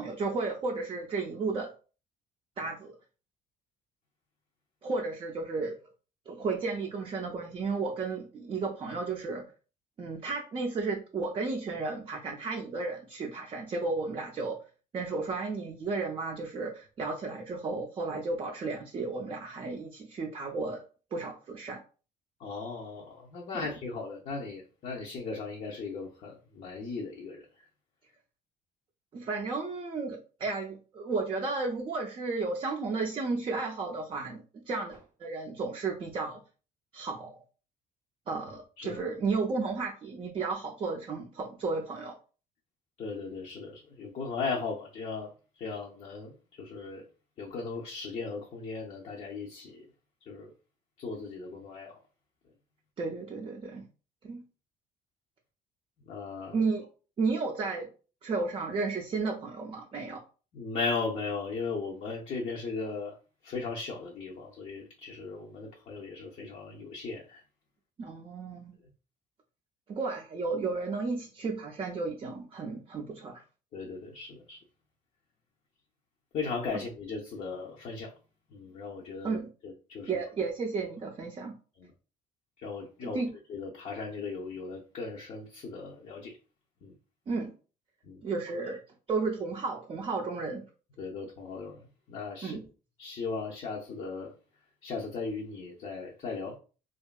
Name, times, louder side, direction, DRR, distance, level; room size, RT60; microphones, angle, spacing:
voice 1, 0.0-1.7 2.6-2.9 4.8-5.8 6.3-9.5 10.0-14.6 14.9-20.8 21.1-21.8 29.1-36.4 36.9-37.4 38.3-42.2 53.0-53.9 54.2-54.4 56.5-56.8 57.2-57.9 58.2-60.2 68.0-68.7 69.9-73.4 79.2-79.5 80.1-81.5 83.0-83.3 87.3-87.5 88.2-88.8 89.1-90.7 92.4-92.6, right 4 dB, 30° right, 1 dB, 0.4 m, -33 dB
voice 2, 22.4-27.5 38.8-39.0 43.0-45.3 45.6-47.1 47.4-49.9 50.3-50.5 51.0-52.0 56.0-56.6 60.5-63.1 63.4-67.4 73.7-74.6 76.3-78.1 78.5-80.2 81.8-81.9 82.6-83.2 83.5-86.4 86.8-86.9 88.0-88.2 91.0-92.6 93.0-94.3 94.8-96.6, left 4 dB, 45° left, -1 dB, 0.5 m, -37 dB
2.6 x 2.3 x 2.3 m, 0.36 s
cardioid pair, 110°, 17 cm